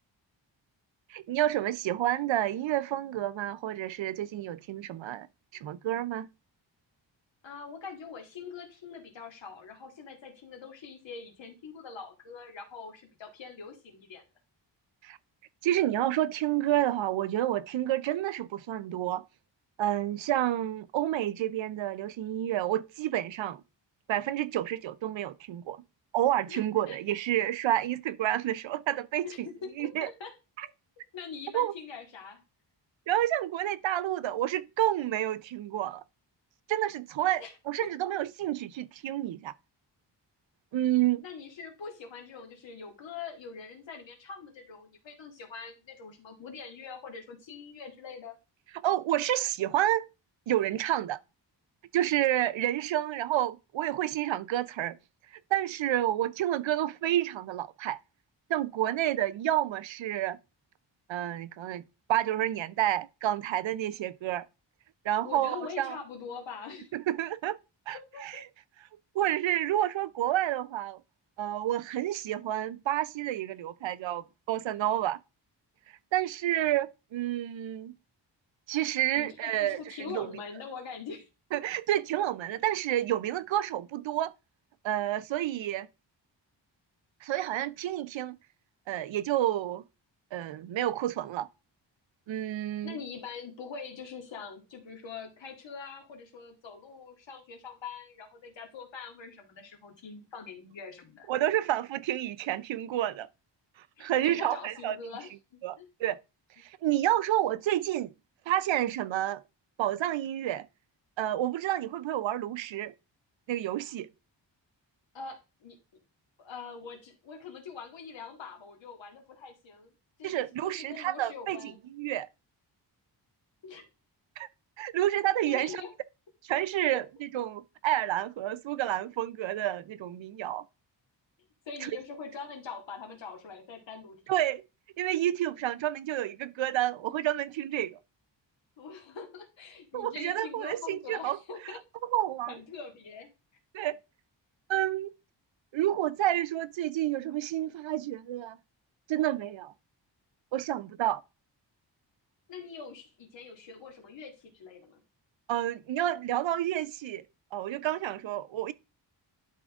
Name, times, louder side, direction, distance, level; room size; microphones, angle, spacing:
voice 1, 1.1-5.3 5.5-6.3 15.0-15.2 15.6-19.2 19.8-23.6 24.1-25.8 26.1-29.5 29.8-30.1 30.6-30.7 31.5-31.7 33.1-36.0 36.7-39.5 40.7-41.2 48.8-50.1 50.5-51.2 51.9-55.0 55.5-58.0 58.5-60.4 61.1-64.4 65.0-66.0 66.9-67.6 67.9-68.3 69.1-71.0 71.4-75.2 76.1-77.9 78.7-80.3 81.5-84.3 84.8-85.9 87.2-88.4 88.9-89.8 90.3-91.5 92.3-93.0 101.3-103.3 104.0-105.0 105.6-106.2 106.6-108.1 108.5-109.4 109.8-110.7 111.2-112.9 113.5-114.1 120.2-121.6 121.9-122.3 124.4-124.5 124.8-125.8 126.4-130.6 131.8-131.9 134.3-134.7 135.0-138.0 139.9-141.4 142.1-142.6 143.7-144.0 144.7-145.1 145.7-148.6 149.1-149.7 150.5-151.2 155.5-157.2 157.5-158.7, right 13 dB, 90° right, 0.6 m, -29 dB
voice 2, 7.4-14.2 26.5-26.6 26.9-27.0 29.2-30.3 31.1-32.4 37.4-37.5 41.2-48.4 65.2-66.9 68.1-68.4 79.1-81.3 92.8-101.3 104.0-105.9 115.1-115.8 116.4-119.9 120.2-121.8 123.6-123.8 125.4-125.9 126.9-127.0 131.7-134.2 138.8-141.8 142.5-143.3 152.5-155.0, left 5 dB, 75° left, 2.0 m, -43 dB
11.5 x 3.8 x 3.6 m
wide cardioid pair, 165°, 44 cm